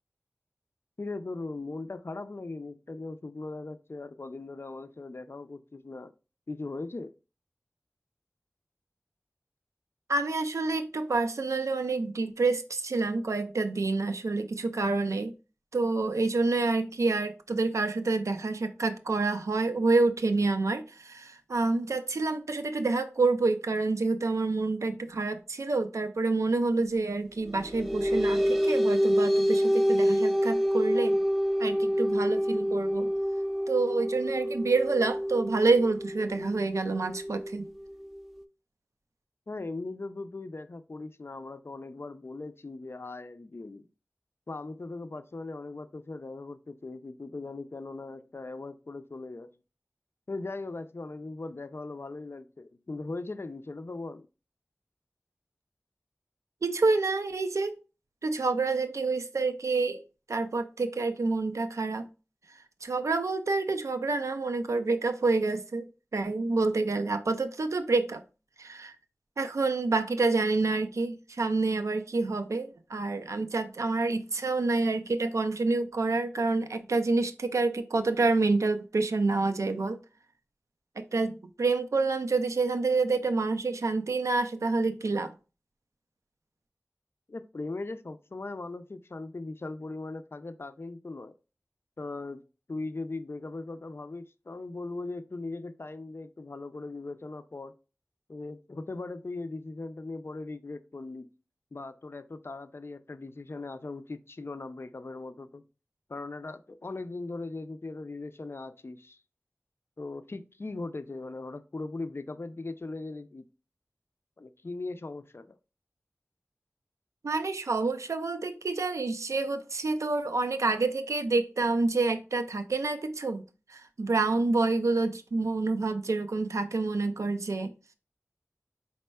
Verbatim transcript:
কিরে, তোর মনটা খারাপ নাকি? মুখটা কেউ শুকনো দেখাচ্ছে, আর কদিন ধরে আমাদের সাথে দেখাও করছিস না। কিছু হয়েছে? আমি আসলে একটু পার্সোনালি অনেক ডিপ্রেসড ছিলাম কয়েকটা দিন, আসলে কিছু কারণে। তো এই জন্য আর কি, আর তোদের কারোর সাথে দেখা সাক্ষাৎ করা হয় হয়ে ওঠেনি আমার। আম, চাচ্ছিলাম তোর সাথে একটু দেখা করবোই, কারণ যেহেতু আমার মনটা একটু খারাপ ছিল, তারপরে মনে হলো যে আর কি বাসায় বসে না থেকে হয়তো বা তোদের সাথে একটু দেখা সাক্ষাৎ করলে আর কি একটু ভালো ফিল করব। তো ওই জন্য আর কি বের হলাম, তো ভালোই হলো, তোর সাথে দেখা হয়ে গেল মাঝপথে। হ্যাঁ, এমনিতে তো তুই দেখা করিস না, আমরা তো অনেকবার বলেছি যে আয় একদিন। বা আমি তো তোকে পার্সোনালি অনেকবার তোর সাথে দেখা করতে চেয়েছি, তুই তো জানি কেন না একটা অ্যাভয়েড করে চলে যাস। তো যাই হোক, আজকে অনেকদিন পর দেখা হলো, ভালোই লাগছে। কিন্তু হয়েছেটা কি সেটা তো বল। কিছুই না, এই যে একটু ঝগড়াঝাটি হয়েছে আর কি। তারপর থেকে আর কি মনটা খারাপ। ঝগড়া বলতে আর কি ঝগড়া না, মনে কর ব্রেকআপ হয়ে গেছে। প্রায় বলতে গেলে আপাতত তো ব্রেকআপ। এখন বাকিটা জানি না আর কি, সামনে আবার কি হবে। আর আমি চা আমার আর ইচ্ছাও নাই আর কি এটা কন্টিনিউ করার, কারণ একটা জিনিস থেকে আর কি কতটা আর মেন্টাল প্রেশার নেওয়া যায় বল। একটা প্রেম করলাম, যদি সেখান থেকে যদি একটা মানসিক শান্তি না আসে তাহলে কি লাভ? যে প্রেমে যে সবসময় মানসিক শান্তি বিশাল পরিমাণে থাকে তা কিন্তু নয়। তো তুই যদি ব্রেকআপের কথা ভাবিস, তো আমি বলবো যে একটু নিজেকে টাইম দে, একটু ভালো করে বিবেচনা কর। যে হতে পারে তুই এই ডিসিশনটা নিয়ে পরে রিগ্রেট করলি, বা তোর এত তাড়াতাড়ি একটা ডিসিশনে আসা উচিত ছিল না ব্রেকআপের মতো। তো কারণ এটা অনেকদিন ধরে যেহেতু তুই একটা রিলেশনে আছিস, তো ঠিক কি ঘটেছে? মানে হঠাৎ পুরোপুরি ব্রেকআপের দিকে চলে গেলি কি? মানে কি নিয়ে সমস্যাটা? মানে সমস্যা বলতে কি জানিস, যে হচ্ছে তোর অনেক আগে থেকে দেখতাম যে একটা থাকে না কিছু ব্রাউন বয়গুলো মনোভাব যেরকম থাকে, মনে কর যে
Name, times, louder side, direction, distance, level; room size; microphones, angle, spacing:
voice 1, 1.0-6.1 6.5-7.1 39.5-43.9 44.5-49.5 50.3-54.3 87.3-91.3 92.0-97.7 98.3-101.3 101.7-105.6 106.1-109.2 110.0-113.4 114.4-115.5, left 3 dB, 55° left, 0.5 m, -39 dB
voice 2, 10.1-15.3 15.7-31.2 31.6-33.1 33.7-37.7 56.6-57.7 58.2-60.0 60.3-62.0 62.8-65.9 66.1-68.2 68.6-69.0 69.4-80.0 81.0-85.3 117.2-123.4 123.7-127.9, right 3 dB, 85° right, 0.5 m, -28 dB
sound 1, 27.4-38.4, equal, ahead, 0.7 m, -27 dB
4.2 x 4.1 x 2.2 m
wide cardioid pair, 40°, 5 cm